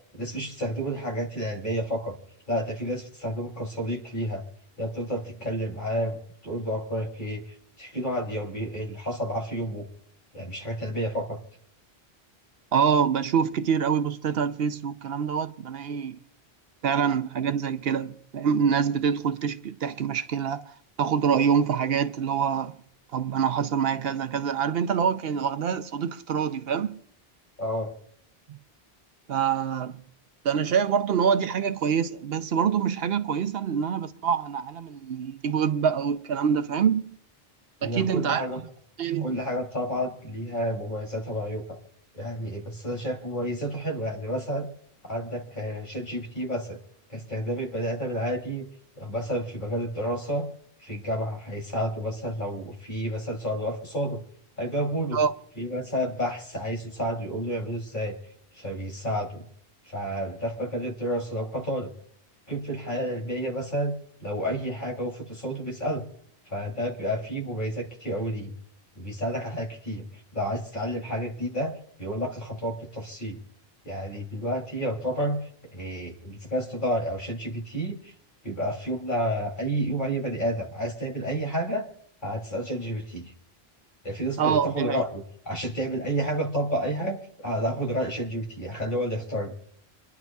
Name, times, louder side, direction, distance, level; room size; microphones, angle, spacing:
voice 1, 0.1-2.2 2.5-4.4 4.8-6.2 6.4-7.4 7.8-9.9 10.3-11.4 27.6-27.9 37.8-38.6 39.2-41.6 42.1-44.7 45.0-46.8 47.1-48.7 49.0-50.5 50.8-54.2 54.6-55.2 55.6-58.1 58.5-59.4 59.8-61.9 62.5-63.9 64.2-66.1 66.5-68.5 68.9-70.1 70.3-73.4 73.8-75.4 75.7-78.1 78.4-81.8 82.2-83.3 84.0-89.5, equal, 50° left, 3.2 m, -30 dB
voice 2, 12.7-16.2 16.8-20.6 21.0-22.8 23.1-27.0 29.3-30.0 30.4-37.2 37.8-38.5 39.0-39.3 55.1-55.3 84.4-85.0, right 7 dB, 70° right, 0.9 m, -25 dB
29.0 x 10.5 x 2.3 m
omnidirectional pair, 1.1 m